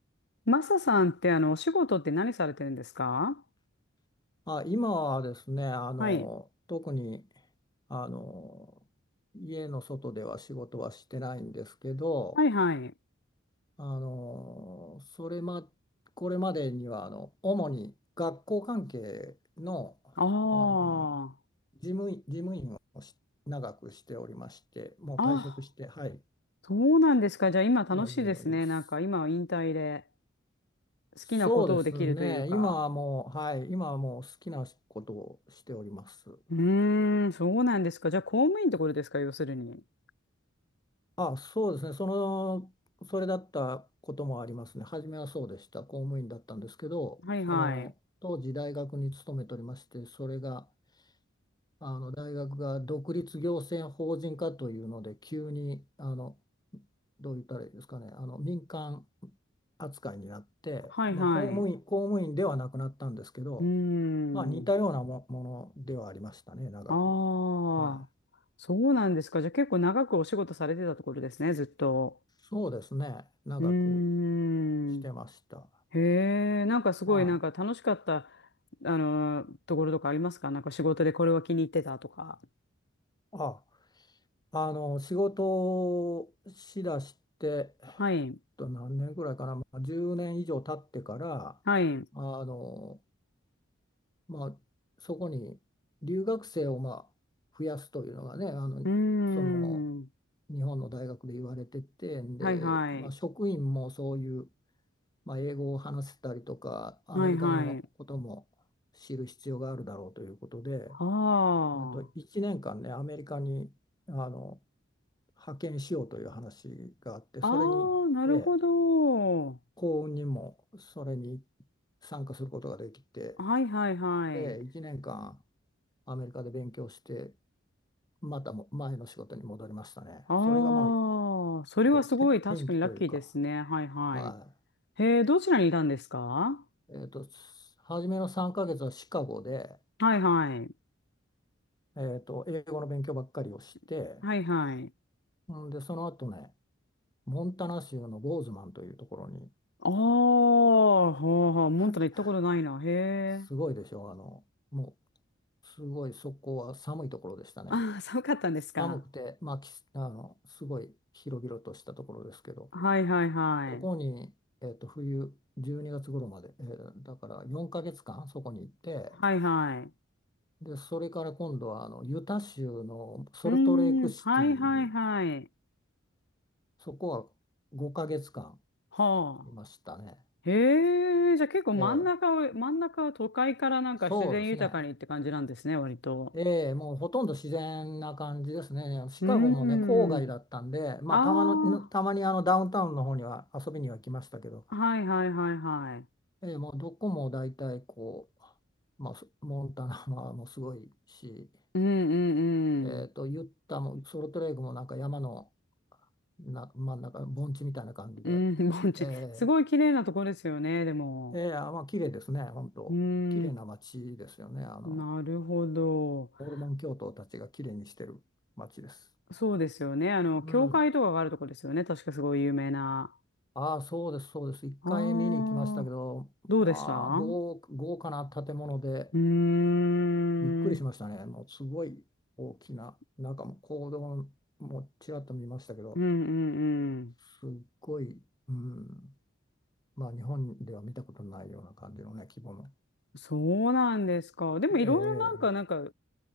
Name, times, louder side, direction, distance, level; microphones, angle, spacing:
voice 1, 0.5-3.4 6.0-6.3 12.4-12.9 20.2-21.3 25.2-25.5 26.7-30.0 31.2-32.7 36.5-39.8 47.2-47.9 61.0-61.6 63.6-64.7 66.9-68.1 68.7-72.1 73.6-75.1 75.9-78.3 78.8-82.3 88.0-88.4 91.7-92.1 98.8-100.1 102.4-103.1 107.1-107.8 111.0-112.0 117.4-119.6 123.4-124.6 130.3-134.3 135.0-136.6 140.0-140.7 144.2-144.9 149.8-153.5 157.7-159.0 162.7-163.8 169.2-169.9 173.4-175.5 178.9-179.4 180.4-186.3 189.2-190.2 191.1-191.8 194.7-196.0 201.7-203.1 208.2-209.1 209.4-211.4 212.9-213.5 214.8-216.3 219.3-223.1 224.8-225.9 226.5-227.3 229.1-230.8 235.9-237.1 243.2-245.9, left 3 dB, 55° left, 1.2 m, -27 dB
voice 2, 4.5-6.4 6.7-7.3 7.9-8.7 9.3-12.4 13.8-15.7 16.2-20.1 20.5-21.1 21.8-23.1 23.5-26.2 27.9-28.6 31.4-36.4 41.2-42.7 43.0-47.2 47.5-47.9 48.2-50.7 51.8-56.3 56.7-56.8 57.2-59.3 59.8-63.7 64.3-67.1 67.8-68.0 72.5-74.0 75.0-75.7 77.1-77.3 83.3-83.6 84.5-87.1 87.4-88.0 88.6-91.6 92.1-93.0 94.3-94.6 95.0-95.6 96.0-97.1 97.5-98.9 99.4-99.8 100.5-104.5 105.3-107.7 108.1-108.4 109.0-111.0 111.7-113.7 114.1-114.6 115.4-117.9 118.3-118.5 119.8-121.4 122.0-123.4 124.3-125.4 126.1-127.3 128.2-130.9 132.5-133.2 134.1-134.5 136.9-139.8 142.0-144.2 145.5-146.5 147.3-149.5 151.8-152.3 153.5-154.4 154.7-154.9 155.6-157.8 158.8-162.7 163.7-164.3 164.6-169.2 170.6-174.8 176.8-177.3 177.7-178.6 179.5-180.2 181.7-182.1 184.1-184.8 186.3-194.6 196.4-198.5 199.0-201.5 202.8-205.5 206.4-208.4 209.0-209.5 211.3-212.9 213.3-215.0 216.4-218.2 218.6-219.0 220.3-220.8 223.5-226.3 226.6-229.1 230.4-232.0 232.4-234.3 234.6-236.0 237.4-239.1 240.0-242.7 244.7-245.3, left 1 dB, 20° left, 1.6 m, -36 dB
head